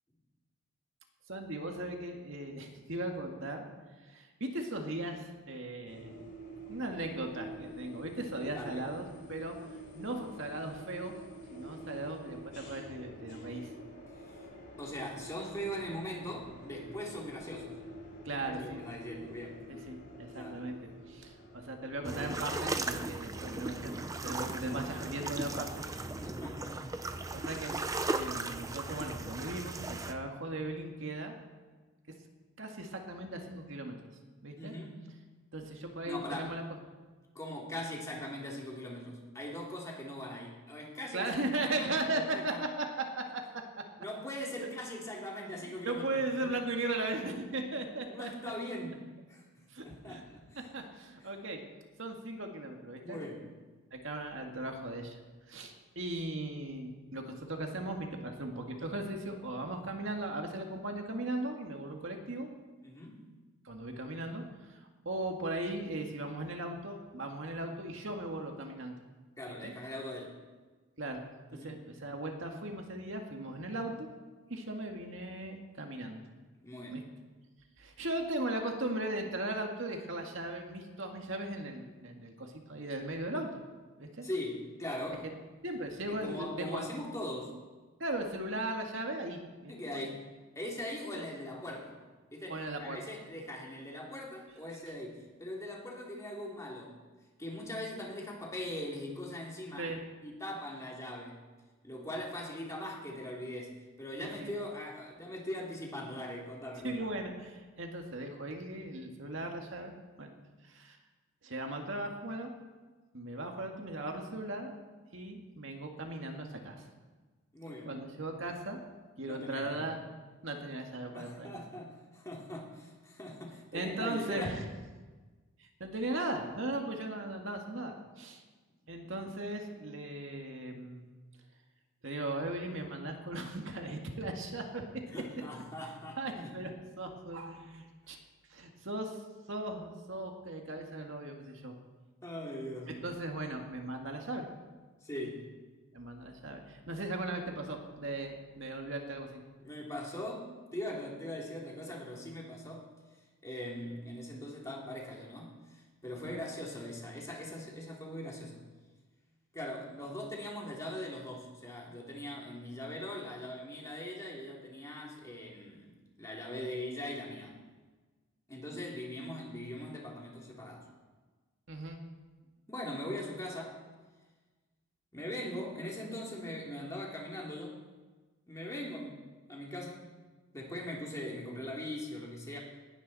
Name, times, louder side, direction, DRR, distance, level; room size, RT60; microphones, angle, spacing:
voice 1, 1.3-3.7 4.1-6.2 6.7-9.6 9.9-11.2 11.5-13.7 18.3-18.8 19.7-25.8 27.3-27.7 28.1-31.3 32.6-34.0 34.4-34.7 35.5-36.6 41.1-42.9 43.2-43.4 43.8-43.9 44.6-44.7 45.6-48.3 49.7-50.2 50.7-51.6 52.0-53.2 53.9-55.2 55.5-62.5 63.6-64.4 64.7-64.8 65.1-68.9 69.6-69.7 71.0-71.2 71.6-74.1 74.5-76.2 76.9-77.0 77.8-83.5 84.0-84.3 85.6-86.9 88.0-90.0 92.5-93.0 99.8-100.0 104.2-104.5 106.8-109.9 110.2-110.3 110.6-111.0 111.4-112.5 113.1-114.7 115.1-116.9 117.9-118.8 119.2-120.0 120.4-121.5 123.7-124.6 125.6-128.4 128.9-131.1 132.0-134.8 136.2-136.7 137.0-138.2 138.5-139.2 139.5-141.7 143.0-144.5 145.2-145.3 145.9-149.4 156.2-156.4 171.7-172.0, right 2 dB, 65° right, 3 dB, 2.0 m, -38 dB
sound 1, 5.9-23.8, equal, 50° left, 6.1 m, -48 dB
voice 2, 8.5-8.9 14.2-14.5 14.8-17.8 18.5-19.6 20.2-20.6 25.9-26.8 34.6-35.1 36.1-36.6 37.3-41.9 42.1-42.6 44.0-46.6 48.1-49.4 49.8-50.6 53.0-53.5 62.8-63.3 69.4-70.4 71.5-71.8 76.6-77.1 84.2-85.2 86.1-87.5 89.7-90.3 90.5-91.9 92.3-96.9 97.4-99.9 100.2-101.4 101.8-103.7 104.0-107.1 117.5-117.9 119.3-119.9 121.1-124.6 135.1-136.6 142.2-143.1 145.0-145.5 149.6-152.9 153.4-158.6 159.5-165.9 166.2-167.6 168.5-170.9 172.7-173.8 175.1-177.8 178.5-179.2 179.5-180.1 180.5-182.6, left 1 dB, 15° left, -2 dB, 2.9 m, -41 dB
sound 2, 22.0-30.1, right 2 dB, 15° right, 0.5 m, -37 dB
19.0 x 17.5 x 4.2 m, 1.3 s
head